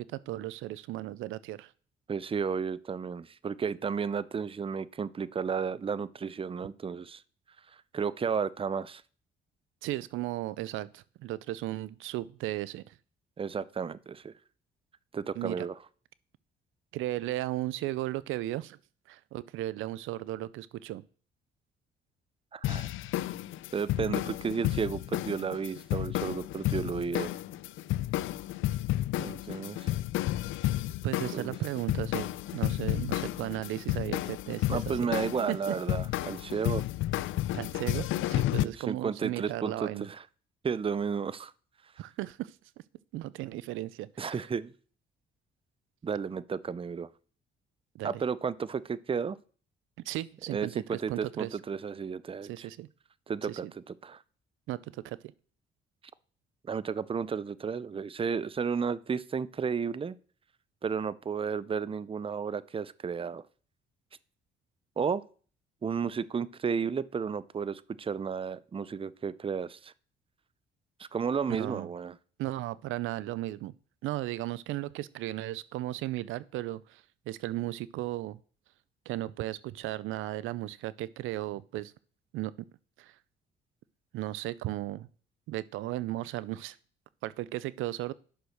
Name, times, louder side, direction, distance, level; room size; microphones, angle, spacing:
voice 1, 0.0-1.7 9.8-13.0 15.3-15.7 16.9-18.8 19.1-21.0 31.0-35.2 35.5-35.7 37.5-40.1 42.0-42.6 43.1-44.4 47.9-48.2 50.1-51.6 52.4-52.9 53.5-53.7 54.7-55.2 71.6-71.9 72.4-73.7 74.0-78.4 79.1-81.9 82.3-82.5 83.0-83.2 84.1-85.1 85.5-86.8 87.2-88.1, right 15 dB, 90° right, 0.5 m, -35 dB
voice 2, 2.1-7.2 7.9-9.0 13.4-14.3 15.1-15.7 22.5-22.9 23.7-27.3 29.2-29.9 31.3-31.5 34.7-36.8 38.6-40.2 40.6-41.5 44.2-44.7 46.0-47.1 48.0-49.4 50.5-52.7 53.3-54.2 56.7-60.2 60.8-63.4 65.0-65.2 65.8-69.9 71.0-72.1, right 6 dB, 25° right, 0.6 m, -33 dB
sound 1, 22.6-38.6, left 15 dB, 80° left, 0.4 m, -32 dB
10.0 x 6.3 x 6.4 m
cardioid pair, 90°, 20 cm